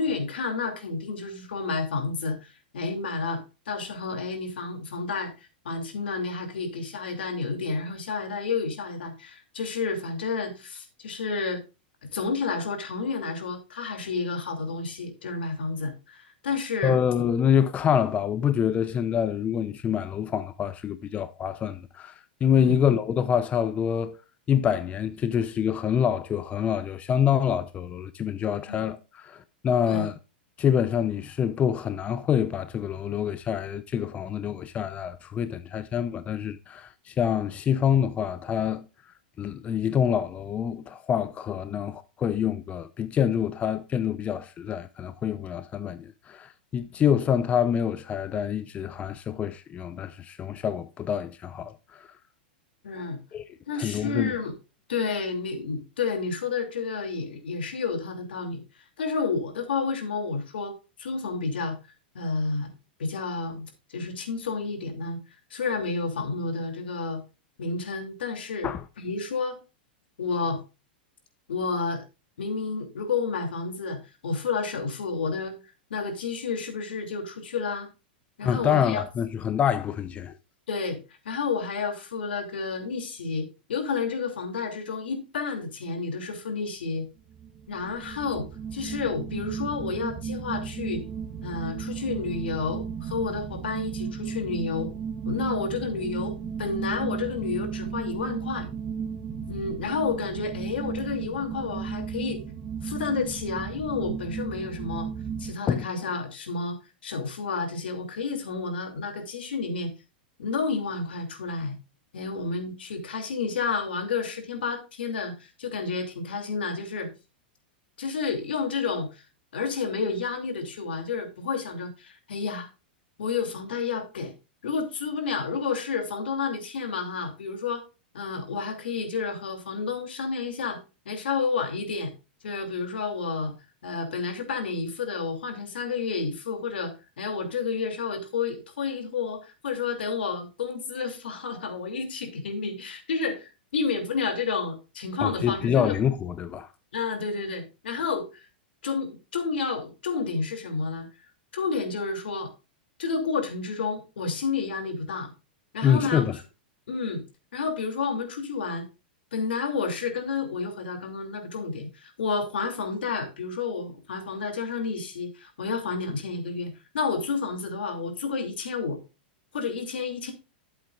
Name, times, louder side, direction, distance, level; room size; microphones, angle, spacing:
voice 1, 0.0-5.3 5.6-11.6 12.1-17.0 22.6-22.8 28.7-28.8 29.9-30.1 52.8-53.2 53.7-54.5 54.9-58.6 59.0-61.8 62.1-62.7 63.0-65.2 65.5-67.2 67.6-68.7 69.0-69.6 70.2-70.6 71.5-72.0 72.4-75.6 75.9-77.9 78.4-79.0 80.7-81.0 81.2-87.1 87.7-91.0 91.4-94.9 95.2-98.7 99.5-102.4 102.8-105.1 105.4-106.8 107.0-109.9 110.4-111.7 112.1-117.1 118.0-119.2 119.5-122.7 123.2-124.3 124.6-127.8 128.1-130.8 131.0-132.1 132.4-133.5 133.8-146.0 146.9-148.5 148.8-151.1 151.5-152.5 153.0-155.3 155.7-156.4 156.9-157.2 157.5-158.9 159.3-169.0 169.5-170.3, left 4 dB, 80° left, 2.7 m, -30 dB
voice 2, 16.8-24.2 24.5-30.1 30.6-38.9 39.4-52.1 53.3-53.4 53.7-54.3 68.6-68.8 78.4-80.3 105.7-105.9 145.2-146.7 155.8-156.4, left 8 dB, 25° left, 0.6 m, -26 dB
sound 1, 87.3-105.5, right 7 dB, 25° right, 1.3 m, -34 dB
13.0 x 7.8 x 2.4 m
hypercardioid pair, 115°, 5 cm